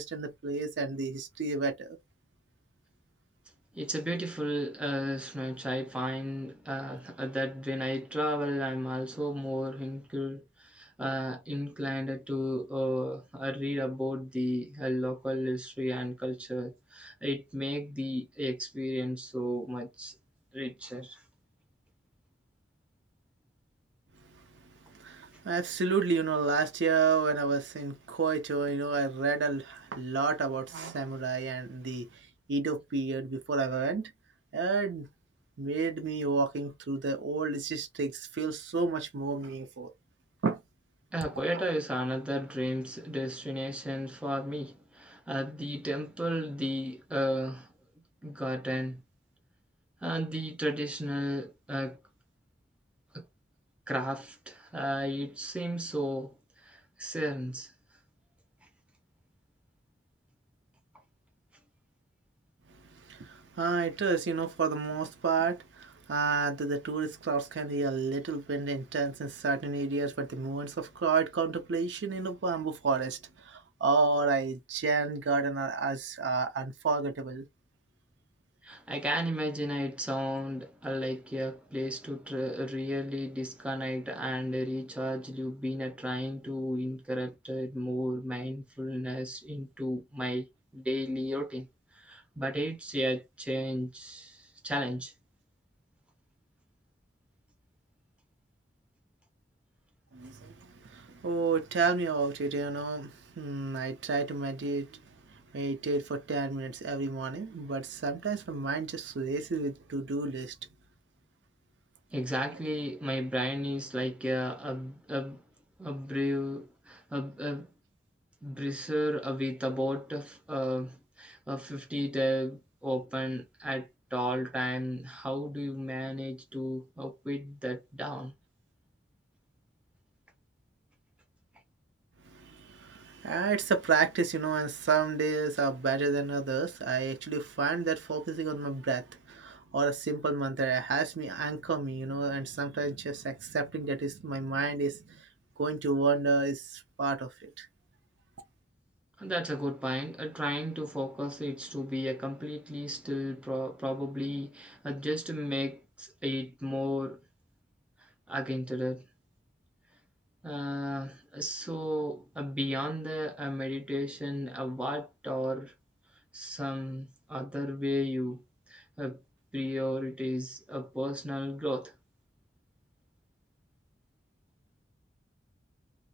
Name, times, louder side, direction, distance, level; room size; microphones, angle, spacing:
voice 1, 0.0-2.0 24.9-32.1 32.5-34.1 34.5-35.1 35.6-39.9 40.4-40.6 63.1-73.2 73.4-77.5 100.1-100.6 100.8-105.0 105.3-110.6 132.2-145.3 145.6-147.7, right 4 dB, 90° right, 0.5 m, -30 dB
voice 2, 3.7-20.1 20.5-21.2 41.1-47.7 48.2-49.0 50.0-52.0 53.1-53.3 53.9-56.4 56.6-57.7 78.6-90.5 90.7-91.7 91.9-95.1 112.1-115.4 115.8-117.7 118.4-128.3 149.2-157.2 158.3-159.0 160.4-165.7 166.3-168.4 168.7-169.2 169.5-171.9, equal, 5° right, 0.3 m, -34 dB
2.2 x 2.0 x 2.7 m
head